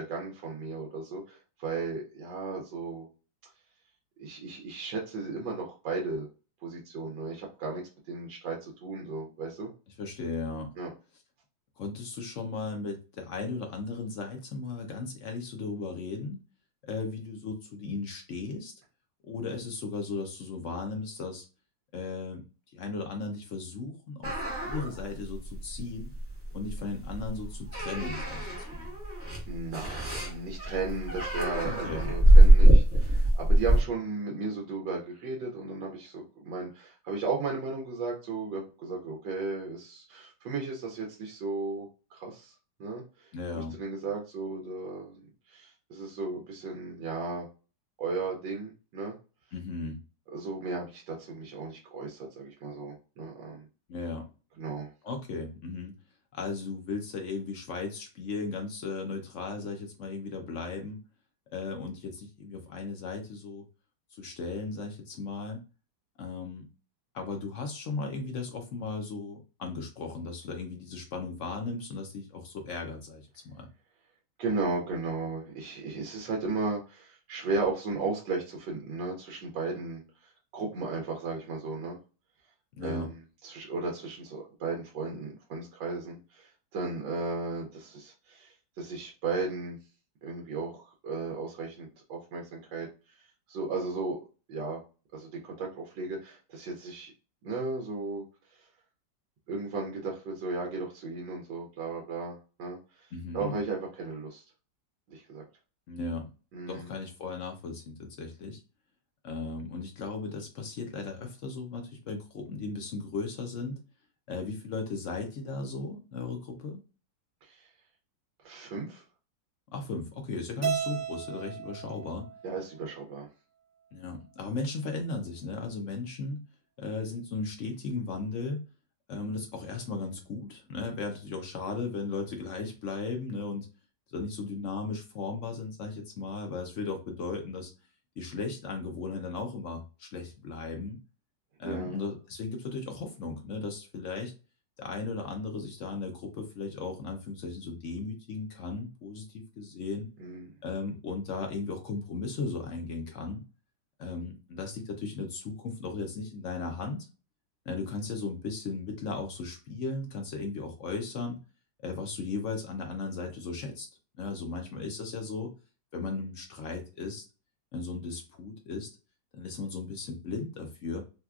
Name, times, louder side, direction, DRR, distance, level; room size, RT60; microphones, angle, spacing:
voice 1, 0.0-3.1 4.2-6.3 6.6-9.7 10.8-10.9 29.5-42.5 42.8-47.5 48.0-49.1 50.3-53.7 54.6-54.9 74.4-82.0 82.8-89.8 90.2-92.9 93.5-94.2 94.5-94.8 95.1-97.1 97.4-98.2 99.5-103.1 103.3-104.4 105.1-105.4 106.5-106.9 117.4-117.7 118.4-119.0 122.4-123.3 141.6-142.0 150.2-150.5, right 3 dB, 80° right, 0 dB, 1.5 m, -35 dB
voice 2, 10.0-10.7 11.8-16.4 16.8-18.7 19.2-21.5 21.9-22.4 22.7-24.4 24.6-26.1 26.5-29.0 31.6-32.1 43.3-43.8 49.5-50.0 53.9-54.2 55.0-55.9 56.3-61.0 61.5-63.6 64.1-65.6 66.2-66.6 67.1-73.7 82.8-83.1 103.1-103.6 105.9-106.3 106.7-108.6 109.2-113.8 114.3-116.8 119.7-122.3 123.9-126.4 126.8-128.6 129.1-133.7 134.1-137.7 138.2-141.0 141.6-144.3 144.8-150.1 150.6-153.4 154.0-157.1 157.7-161.4 161.8-163.9 164.2-165.5 165.9-167.2 167.7-168.9 169.3-171.0, left 4 dB, 70° left, 4 dB, 0.7 m, -36 dB
sound 1, 24.2-33.8, right 1 dB, 10° right, 0.9 m, -22 dB
Keyboard (musical), 120.6-123.0, right 8 dB, 50° right, 1.4 m, -35 dB
4.2 x 2.2 x 2.4 m, 0.33 s
omnidirectional pair, 2.0 m